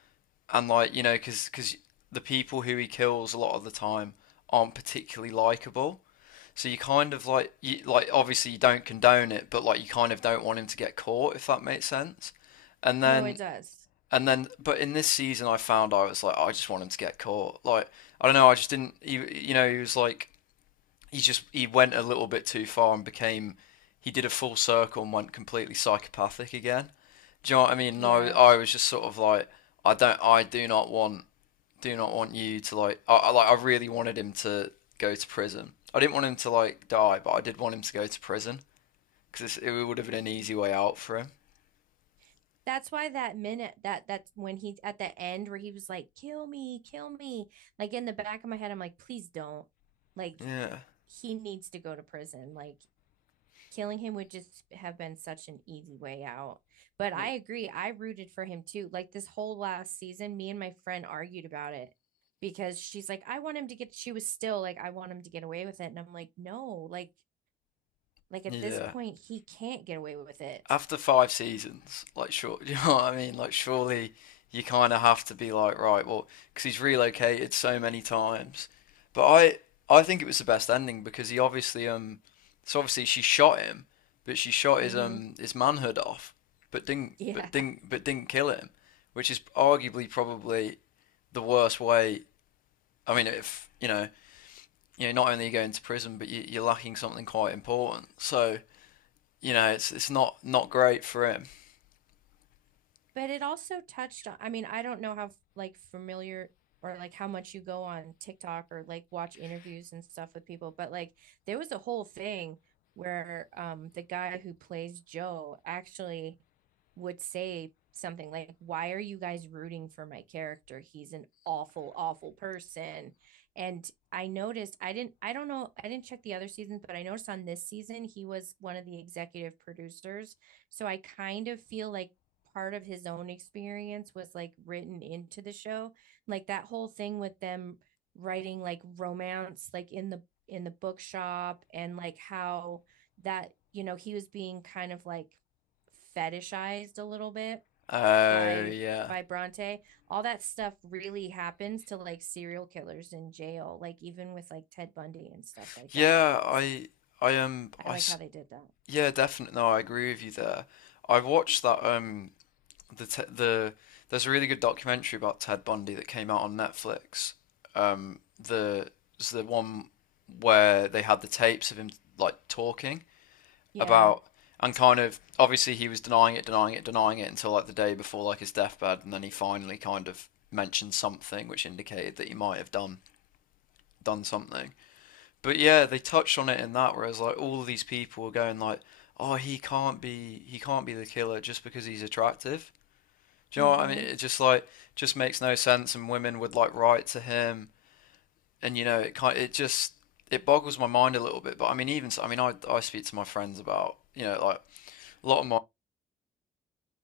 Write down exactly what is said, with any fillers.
And like, you know, because because the people who he kills a lot of the time aren't particularly likable. So you kind of like, you, like obviously you don't condone it, but like you kind of don't want him to get caught, if that makes sense. And then, no, it does. And then, but in this season, I found I was like, I just want him to get caught. Like, I don't know, I just didn't, he, you know, he was like, he just, he went a little bit too far and became, he did a full circle and went completely psychopathic again. Do you know what I mean? And yeah. I, I was just sort of like, I don't, I do not want, do not want you to like, I, I like, I really wanted him to go to prison. I didn't want him to like die, but I did want him to go to prison because it would have been an easy way out for him. That's why that minute that that's when he at the end where he was like, kill me, kill me. Like in the back of my head, I'm like, please don't. Like, yeah, he needs to go to prison. Like, killing him would just have been such an easy way out. But yeah. I agree. I rooted for him too. Like this whole last season, me and my friend argued about it because she's like, I want him to get, she was still like, I want him to get away with it. And I'm like, no, like, like at yeah. this point, he can't get away with it. After five seasons, like, sure, you know what I mean? Like, surely you kind of have to be like, right, well, because he's relocated so many times. But I, I think it was the best ending because he obviously, um, so obviously she shot him, but she shot his, mm-hmm. um, his manhood off, but didn't, yeah. but didn't, but didn't kill him, which is arguably probably the worst way. I mean, if you know. You know, not only are you going to prison, but you, you're lacking something quite important. So, you know, it's it's not, not great for him. But it also touched on, I mean, I don't know how, like, familiar or, like, how much you go on TikTok or, like, watch interviews and stuff with people. But, like, there was a whole thing where um, the guy who plays Joe actually would say something like, why are you guys rooting for my character? He's an awful, awful person. And I noticed, I didn't, I don't know, I didn't check the other seasons, but I noticed on this season, he was one of the executive producers. So I kind of feel like part of his own experience was like written into the show. Like that whole thing with them writing like romance, like in the, in the bookshop, and like how that, you know, he was being kind of like fetishized a little bit. Oh, by, yeah. by Bronte. All that stuff really happens to like serial killers in jail, like even with like Ted Bundy and stuff like that. Yeah, I I um I like I, how they did that. Yeah, definitely. No, I agree with you there. I watched that um the te the there's a really good documentary about Ted Bundy that came out on Netflix. Um the it's the one where they had the tapes of him like talking yeah. about. And kind of, obviously he was denying it, denying it, denying it until like the day before like his deathbed, and then he finally kind of mentioned something which indicated that he might have done done something. But yeah, they touched on it in that, whereas like all of these people were going like, oh, he can't be he can't be the killer just because he's attractive. Do you know mm-hmm. what I mean? It just like just makes no sense, and women would like write to him, and you know, it kind it just it boggles my mind a little bit. But I mean, even so, I mean, I I speak to my friends about, you know, like a lot of my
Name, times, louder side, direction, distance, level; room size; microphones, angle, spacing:
voice 1, 0.5-1.8 2.1-4.1 4.5-6.0 6.3-12.3 12.8-13.4 14.1-20.2 21.1-23.5 24.0-26.9 27.4-29.5 29.8-31.2 31.8-34.7 35.0-38.6 39.3-41.3 50.4-50.8 57.2-57.3 68.5-68.9 70.7-78.7 79.1-79.6 79.9-82.2 82.7-83.8 84.3-86.3 86.7-87.1 87.3-88.7 89.2-90.7 91.3-92.2 93.1-94.6 95.0-98.6 99.4-101.6 109.4-109.5 147.9-149.1 155.6-156.9 157.2-158.2 158.9-160.6 161.1-162.3 163.0-163.7 164.1-167.3 167.7-168.1 168.4-168.9 169.2-169.8 170.3-171.9 172.2-173.0 173.8-174.2 174.6-180.2 180.5-183.0 184.1-184.7 185.1-188.8 189.2-192.7 193.5-197.7 198.6-199.9 200.3-205.6, left 12 dB, 85° left, 0.4 m, -27 dB
voice 2, 13.0-13.6 28.0-28.4 42.2-42.3 42.7-49.6 50.2-50.4 51.1-52.7 53.7-54.5 54.7-61.9 62.4-67.1 68.3-70.6 84.8-85.2 87.2-87.5 103.1-106.5 106.8-112.6 113.0-116.3 117.0-117.7 118.0-123.8 124.1-132.1 132.5-137.7 138.2-140.2 140.5-142.8 143.2-145.2 146.2-147.6 148.3-148.7 149.1-156.1 157.8-158.7 173.7-174.1 193.6-194.1, right 11 dB, 85° right, 0.6 m, -38 dB
4.1 x 2.5 x 4.6 m
cardioid pair, 155°, 14 cm